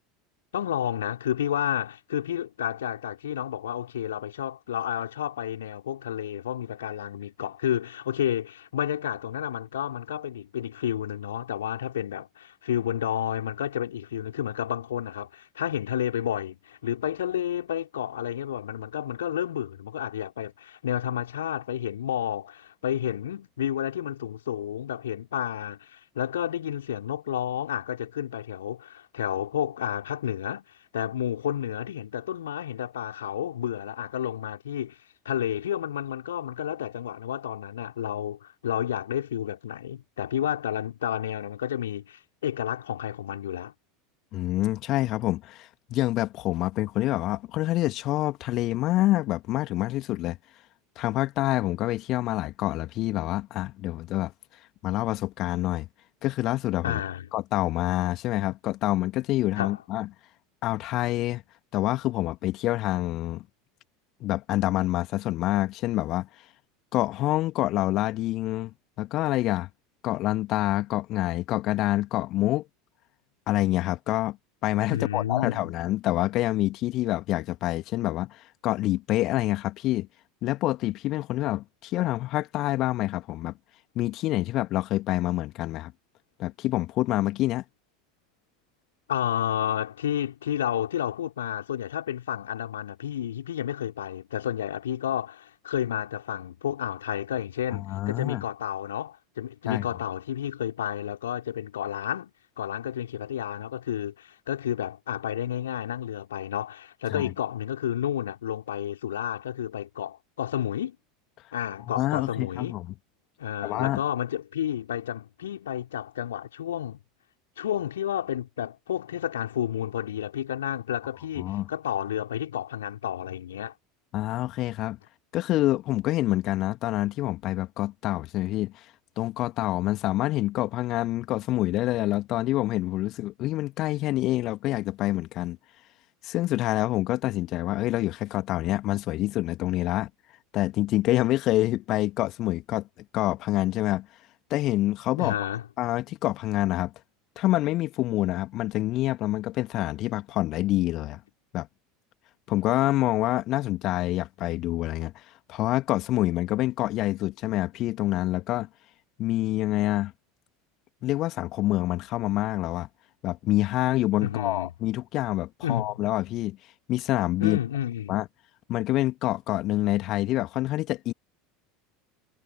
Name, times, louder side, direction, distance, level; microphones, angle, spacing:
voice 1, 0.5-30.7 30.9-35.0 35.2-43.7 56.8-57.3 59.6-59.8 74.9-75.7 89.1-102.3 102.6-111.0 111.5-112.8 113.4-117.0 117.6-123.7 145.2-145.6 164.2-164.7 165.6-166.0 167.4-168.1, left 10 dB, 70° left, 4.7 m, -31 dB
voice 2, 44.3-50.4 51.0-54.3 54.8-55.9 56.2-57.0 57.3-60.1 60.6-61.4 61.7-63.4 64.2-66.3 66.9-69.7 70.0-72.6 73.5-74.4 74.6-80.1 80.4-83.5 83.9-85.9 86.4-87.6 97.7-98.4 99.7-99.9 107.1-107.3 111.8-112.9 113.6-114.0 121.4-121.7 124.1-125.0 125.3-128.8 129.2-135.6 136.2-140.1 140.5-142.9 143.1-144.1 144.5-145.3 145.8-146.9 147.4-151.2 151.5-151.7 152.5-155.2 155.5-158.7 159.2-160.1 161.0-162.9 163.2-166.6 166.9-167.6 168.1-168.3 168.7-171.1, left 16 dB, 45° left, 2.8 m, -27 dB
figure-of-eight pair, 75°, 0 cm